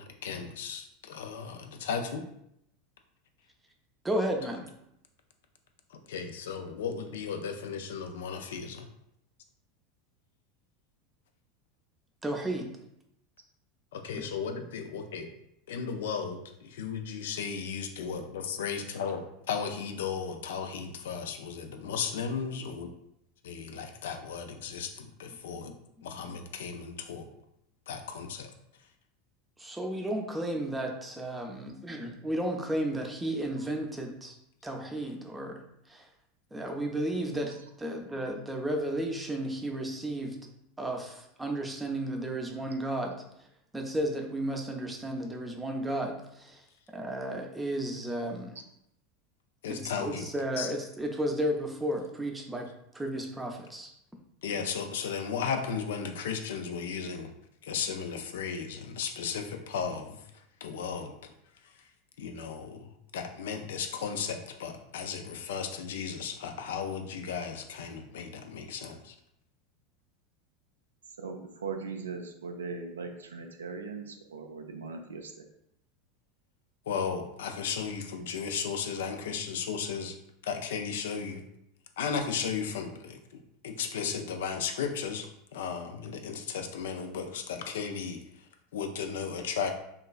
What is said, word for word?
against uh, the title? Go ahead, man. Okay, so what would be your definition of monotheism? Tawheed. Okay, so what did they, okay, in the world, who would you say used the word, the phrase Tawheed or Tawheed first? Was it the Muslims, or would they, like, that word existed before Muhammad came and taught that concept? So we don't claim that um, we don't claim that he invented Tawheed, or that we believe that the, the, the revelation he received of understanding that there is one God, that says that we must understand that there is one God, uh, is um, it's, it's, uh, it's, it was there before, preached by previous prophets. Yeah, so so then what happens when the Christians were using a similar phrase in a specific part of the world, you know, that meant this concept, but as it refers to Jesus, how would you guys kind of make that make sense? So before Jesus, were they like Trinitarians or were they monotheistic? Well, I can show you from Jewish sources and Christian sources that clearly show you, and I can show you from explicit divine scriptures um, in the intertestamental books that clearly would denote a tri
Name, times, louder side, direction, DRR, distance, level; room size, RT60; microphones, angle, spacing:
voice 1, 0.0-2.2 6.1-8.9 13.9-15.3 15.7-22.9 23.4-25.7 26.0-27.3 27.9-28.5 49.6-50.3 50.6-50.7 54.4-57.3 57.6-60.2 60.6-61.1 62.2-69.1 76.9-80.1 80.4-81.4 82.0-83.2 83.6-88.2 88.7-89.7, left 6 dB, 70° left, 5 dB, 0.3 m, -35 dB
voice 2, 4.0-4.7 12.2-12.7 14.2-14.3 22.5-22.7 29.6-34.4 34.6-36.1 36.5-40.4 40.8-43.5 43.7-46.6 46.9-48.5 49.7-52.7 52.9-53.9, right 1 dB, 10° right, 2 dB, 0.5 m, -33 dB
voice 3, 71.2-75.3, right 4 dB, 80° right, 5 dB, 0.3 m, -39 dB
3.0 x 2.3 x 2.3 m, 0.77 s
figure-of-eight pair, 85°, 0 cm